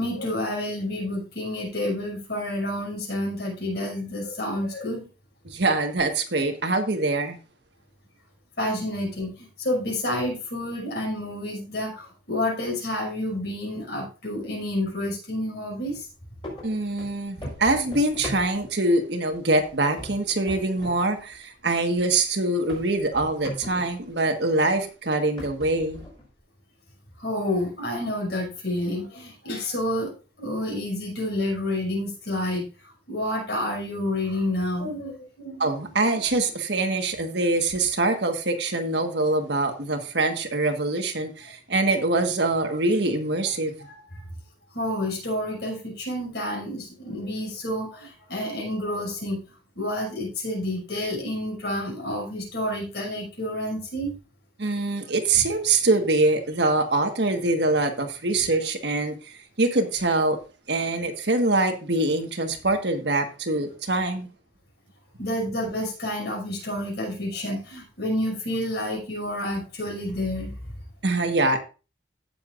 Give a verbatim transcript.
Me too. I will be booking a table for around seven thirty. Does this sounds good? Yeah, that's great. I'll be there. Fascinating. So beside food and movies, the what else have you been up to? Any interesting hobbies? Mm, I've been trying to, you know, get back into reading more. I used to read all the time, but life got in the way. Oh, I know that feeling. It's so uh, easy to let reading slide. What are you reading now? Oh, I just finished this historical fiction novel about the French Revolution, and it was uh, really immersive. Oh, historical fiction can be so uh, engrossing. Was it a detail in terms of historical accuracy? Mm, it seems to be the author did a lot of research, and you could tell, and it felt like being transported back to time. That's the best kind of historical fiction when you feel like you are actually there. Uh, yeah,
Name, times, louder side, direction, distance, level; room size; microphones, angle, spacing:
voice 1, 0.0-5.1 8.6-16.1 27.2-35.9 43.8-44.2 44.7-49.4 49.7-54.1 65.2-70.5, left 1 dB, 60° left, 6.1 m, -29 dB
voice 2, 5.4-7.4 16.6-26.0 35.6-43.7 54.6-60.4 60.7-64.3 71.0-71.6, right 2 dB, 65° right, 1.5 m, -24 dB
sound 1, 15.8-16.1 16.4-18.9 19.3-19.7 20.0-21.0 21.3-21.4 22.0-22.1 22.7-24.0 24.7-24.8 25.4-26.4, left 1 dB, 30° left, 5.1 m, -39 dB
16.0 x 7.0 x 2.6 m
head